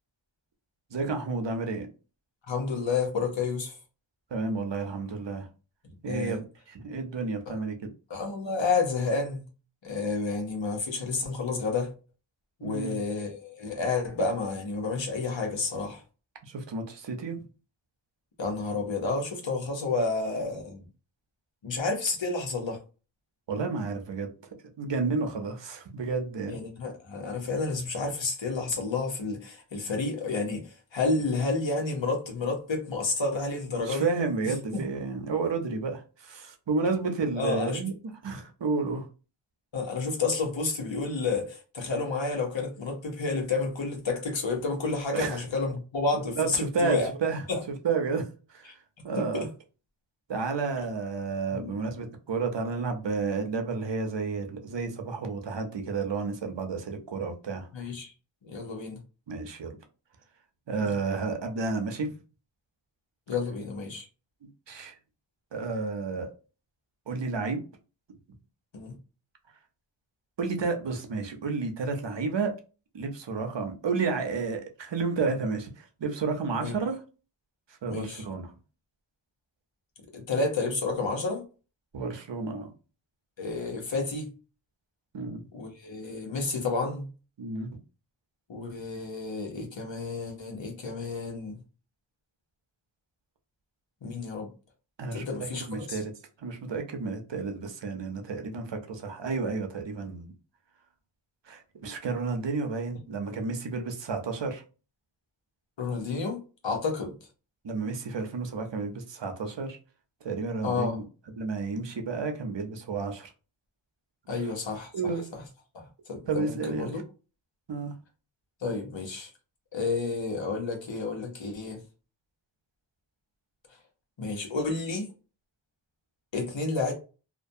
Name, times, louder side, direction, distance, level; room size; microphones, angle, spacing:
voice 1, 0.9-1.9 4.3-5.5 6.0-7.9 12.6-13.0 16.4-17.4 23.5-24.3 24.8-26.6 33.8-39.1 45.1-45.4 46.4-48.8 49.0-49.5 50.3-57.7 59.3-59.8 60.7-62.1 64.7-64.9 65.5-66.3 67.1-67.6 70.4-72.6 72.9-77.0 77.8-78.6 81.9-82.7 85.1-85.4 87.4-87.7 95.0-96.1 96.4-100.3 101.5-104.6 107.6-109.8 110.2-111.0 111.3-113.3 114.9-115.3 116.3-117.0 117.7-118.0, right 4 dB, 65° right, 0.7 m, -31 dB
voice 2, 2.5-3.8 6.1-6.4 7.5-7.6 8.1-9.4 9.8-11.9 12.6-16.0 18.4-20.8 21.6-22.8 26.5-34.1 34.7-34.8 37.4-37.8 39.7-47.1 47.5-47.6 49.1-49.5 51.5-51.7 57.7-58.1 58.4-59.0 60.8-60.9 63.3-64.1 68.7-69.0 76.6-76.8 77.9-78.2 80.1-81.4 83.4-84.3 85.5-87.1 88.5-91.6 94.0-94.5 95.1-96.0 103.3-103.4 105.8-107.1 110.6-111.0 114.3-114.9 115.7-117.0 118.6-119.3 119.7-121.8 124.2-125.1 126.3-126.9, left 3 dB, 65° left, 0.9 m, -30 dB
2.5 x 2.2 x 2.6 m
wide cardioid pair, 40°, 48 cm